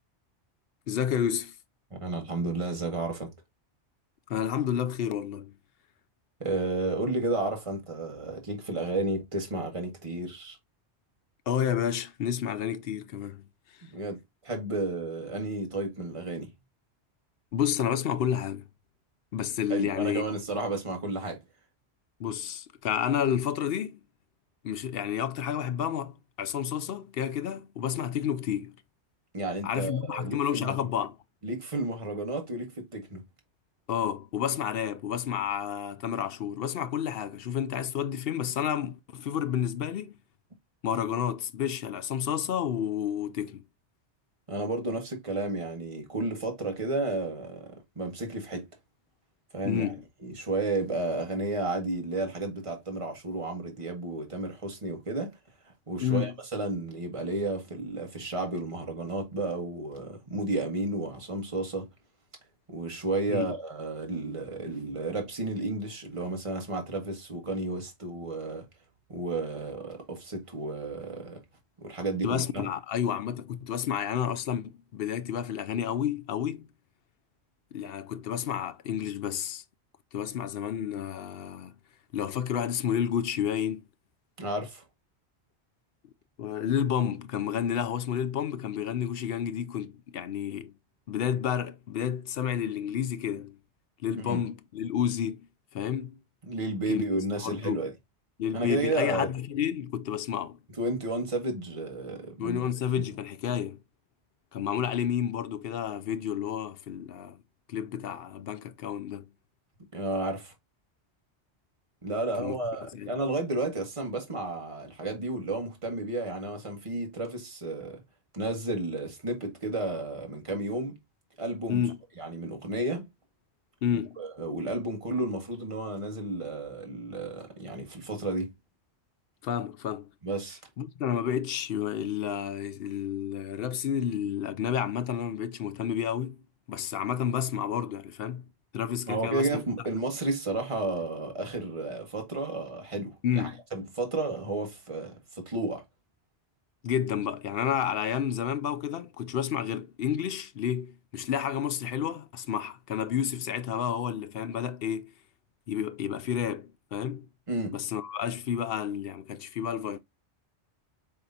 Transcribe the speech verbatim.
ازيك يا يوسف؟ انا الحمد لله، ازيك؟ اعرف انت. انا الحمد لله بخير والله. أه قول لي كده، اعرف انت ليك في الاغاني؟ بتسمع اغاني كتير؟ اه يا باشا، نسمع اغاني كتير كمان. بجد تحب آه، انهي طيب من الاغاني؟ بص، انا بسمع كل حاجه، بس ال ايوه، انا يعني كمان الصراحه بسمع كل حاجه. بص، ك- انا الفتره دي مش يعني اكتر حاجه بحبها مع عصام صاصا كده كده، وبسمع تكنو كتير. يعني انت عارف ان هم حاجتين ليك ما في لهمش علاقه المه... ببعض. ليك في المهرجانات وليك في التكنو؟ اه، وبسمع راب وبسمع آه، تامر عاشور، بسمع كل حاجه. شوف انت عايز تودي فين، بس انا فيفورت بالنسبه لي مهرجانات سبيشال عصام صاصا وتكنو. انا برضو نفس الكلام، يعني كل فتره كده آه، بمسك لي في حته. فاهم؟ امم يعني شويه يبقى اغنيه عادي، اللي هي الحاجات بتاعه تامر عاشور وعمرو دياب وتامر حسني وكده. وشوية امم مثلا يبقى ليا في ال- في الشعبي والمهرجانات بقى، ومودي أمين وعصام صاصة. وشوية آه، ال- الراب سين الإنجليش، اللي هو مثلا أسمع ترافيس وكاني ويست و وأوفست و... والحاجات دي كنت كلها. بسمع، ايوه عامه كنت بسمع. يعني انا اصلا بدايتي بقى في الاغاني قوي قوي، يعني كنت بسمع انجليش بس. كنت بسمع زمان آه، لو فاكر واحد اسمه ليل جوتشي باين. عارف. ليل بامب كان مغني، لا هو اسمه ليل بامب، كان بيغني جوشي جانج دي. كنت يعني بدايه بقى بدايه سمعي للانجليزي كده. ليل مم. بامب، ليل اوزي، فاهم؟ ليه كينج البيبي والناس الحلوة برضه، دي. ليل أنا كده بيبي، اي حد كده في دين كنت بسمعه. واحد وعشرين سافيج واحد وعشرين بالنسبة سافيج لي. كان حكايه. كان معمول عليه ميم برضو كده، فيديو اللي هو في الكليب بتاع بانك اكاونت ده. آه، عارف. لا لا، كان هو مضحك انا ساعتها. لغايه دلوقتي اساسا بسمع الحاجات دي، واللي هو مهتم بيها. يعني انا مثلا في ترافيس آه، نزل سنيبت كده من كام يوم، البوم امم يعني من اغنيه. امم و- والالبوم كله المفروض ان هو نازل آه، ال- يعني في الفتره دي. فاهمك فاهمك. بس بص، انا ما بقتش ال- ال- الراب سين الاجنبي عامه، انا ما بقتش مهتم بيه قوي. بس عامه بسمع برضو، يعني فاهم؟ ترافيس كده هو كده كده كده بسمع. في المصري الصراحه اخر فتره حلو، يعني امم اخر فتره هو في في طلوع. جدا بقى. يعني انا على ايام زمان بقى وكده كنتش بسمع غير انجليش. ليه؟ مش لاقي حاجه مصري حلوه اسمعها. كان ابي يوسف ساعتها بقى هو اللي فاهم، بدأ ايه، يبقى, يبقى فيه راب، فاهم؟ امم بس ما بقاش فيه بقى ال- يعني ما كانش فيه بقى الفايب.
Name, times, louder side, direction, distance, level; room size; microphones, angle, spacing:
voice 1, 0.9-1.5 4.3-5.5 11.5-13.4 17.5-18.7 19.3-20.2 22.2-24.0 24.6-28.8 29.6-31.2 33.9-40.1 40.8-43.6 49.6-50.0 56.0-56.3 63.3-63.5 72.2-76.7 77.7-79.6 80.1-81.7 82.1-83.8 86.4-90.7 91.1-93.6 94.0-95.5 95.7-96.2 96.9-97.0 97.4-97.8 98.4-100.6 102.4-103.8 104.5-107.4 107.7-109.3 112.4-112.6 112.9-113.1 121.7-122.0 123.8-124.2 129.4-130.1 130.8-136.4 136.7-138.4 138.7-139.6 143.2-143.6 146.8-155.1 155.7-157.3 157.7-160.0, left 9 dB, 65° left, 0.7 m, -30 dB
voice 2, 1.9-3.3 6.4-10.6 13.9-16.5 19.7-21.4 29.3-30.8 31.4-33.2 44.5-48.7 49.5-49.9 50.2-55.3 55.9-61.9 62.7-68.7 69.1-71.4 71.8-72.7 84.4-84.8 94.2-94.4 96.4-97.9 98.5-99.3 100.8-102.6 103.0-103.1 109.9-110.5 112.0-118.0 118.3-120.9 121.4-121.9 122.2-123.1 124.2-128.5 130.2-130.6 139.1-145.8 157.5-157.8, right 2 dB, 30° right, 1.4 m, -32 dB
5.6 x 3.6 x 2.6 m
omnidirectional pair, 1.2 m